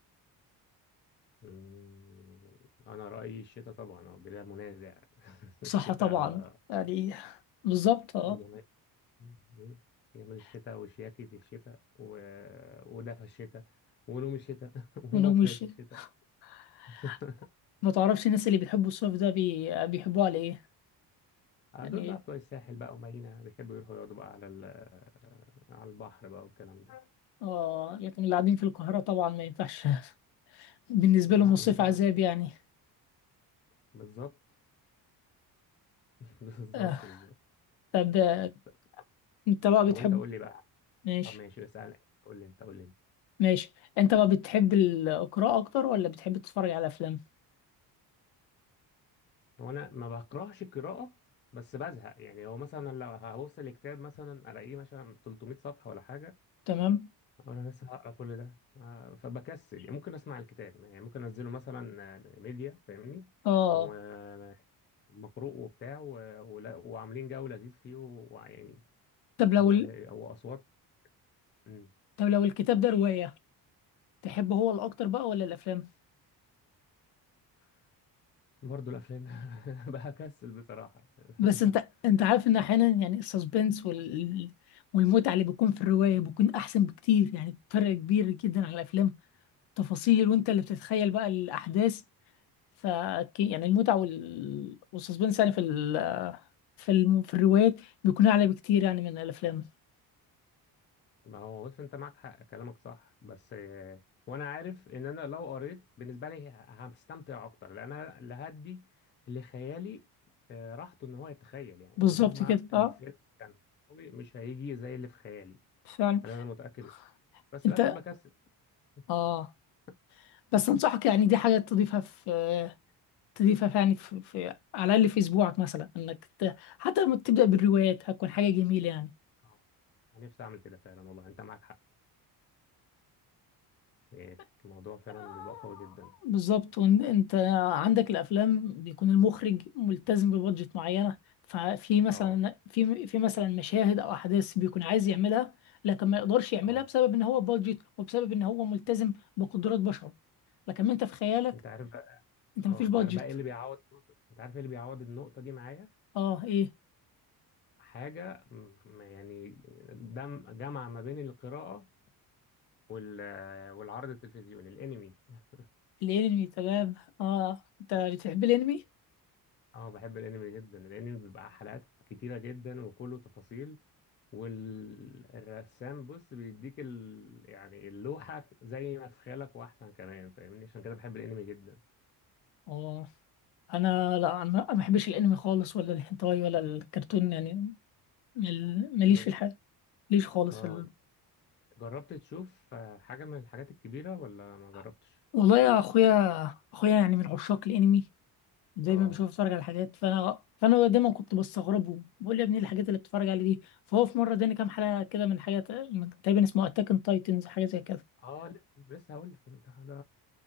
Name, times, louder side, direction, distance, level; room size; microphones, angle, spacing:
voice 1, 1.4-2.6 2.8-6.5 8.3-8.6 9.2-9.8 10.1-13.6 14.1-16.1 16.9-17.5 21.7-26.9 31.3-32.0 33.9-34.4 36.2-37.3 39.9-40.6 41.2-42.0 42.2-42.9 49.6-51.2 51.5-56.4 57.4-63.3 63.7-64.6 65.1-68.8 69.6-70.6 71.7-71.9 78.6-81.8 101.2-104.0 104.3-108.9 109.3-110.1 110.5-113.1 113.4-113.6 113.9-115.6 116.2-116.9 117.5-118.2 129.4-129.6 130.1-131.8 134.1-134.4 134.6-136.1 142.1-142.4 146.6-146.8 151.5-152.2 152.6-154.0 154.4-155.9 157.8-161.9 162.9-165.7 169.7-171.8 172.1-173.8 174.3-181.8 189.1-189.3 190.5-190.8 191.8-195.2 198.9-199.2 208.2-210.0, left 6 dB, 30° left, 0.5 m, -43 dB
voice 2, 5.6-6.4 6.7-7.4 7.6-8.4 15.1-15.6 16.0-16.1 16.4-17.0 17.8-20.6 21.8-22.2 26.9-27.0 27.4-30.1 30.6-32.5 36.7-37.0 37.9-38.5 39.5-40.2 41.0-41.4 43.4-43.7 44.0-47.2 56.7-57.1 63.5-63.9 69.4-69.9 72.2-73.3 74.2-75.9 81.4-84.5 84.9-89.2 89.8-92.0 92.8-96.4 96.8-99.7 112.0-112.9 115.9-116.2 117.6-118.0 119.1-119.5 120.5-122.7 123.4-129.1 135.2-135.7 136.2-141.2 141.5-145.5 145.8-150.1 150.7-151.6 152.6-153.2 156.2-156.7 166.0-167.6 167.9-168.8 182.7-183.1 183.7-187.7 188.4-189.5 190.1-190.9 195.3-198.1 198.8-203.6 203.9-208.0, left 11 dB, 85° left, 0.6 m, -27 dB
2.8 x 2.5 x 2.4 m
cardioid pair, 160°, 39 cm